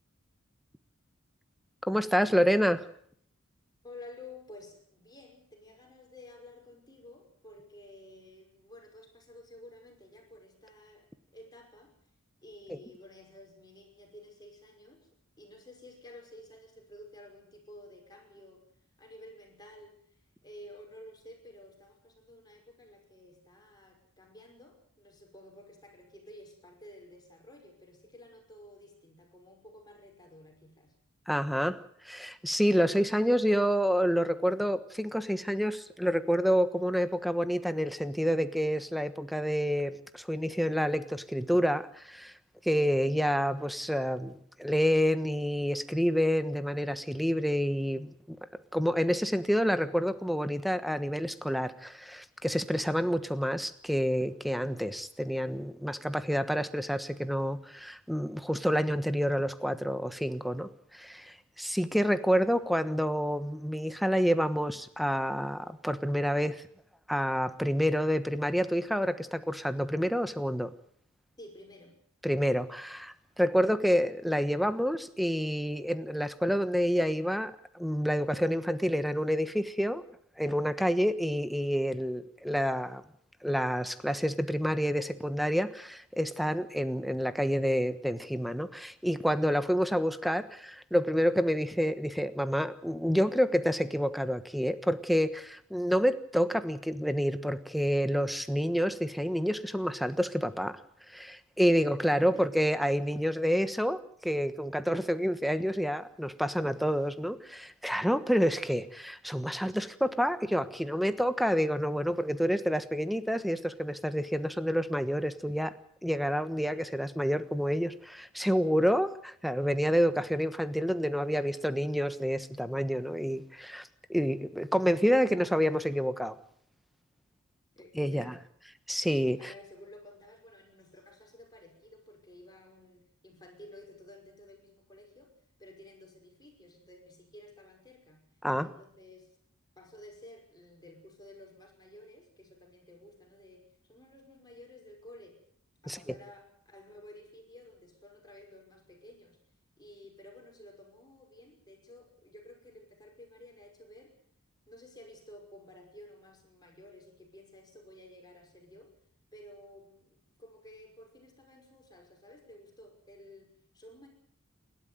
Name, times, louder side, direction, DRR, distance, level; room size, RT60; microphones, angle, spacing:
voice 1, 1.9-2.8 31.3-31.8 32.0-42.3 42.6-48.4 48.7-66.6 67.1-70.7 72.2-80.0 80.4-83.0 83.4-100.8 101.1-115.7 116.0-126.4 127.9-128.3 128.9-129.4 138.4-138.7 145.9-146.0, equal, ahead, 11 dB, 1.2 m, -28 dB
voice 2, 3.8-12.0 12.4-15.1 15.4-18.6 19.0-30.9 71.4-72.0 101.8-101.9 102.3-102.5 121.3-121.5 127.8-128.4 129.4-138.3 138.6-139.4 139.8-145.4 145.8-149.4 149.8-154.1 154.7-158.9 159.3-164.1, left 1 dB, 20° left, 2 dB, 5.6 m, -52 dB
28.5 x 12.5 x 9.3 m, 0.64 s
head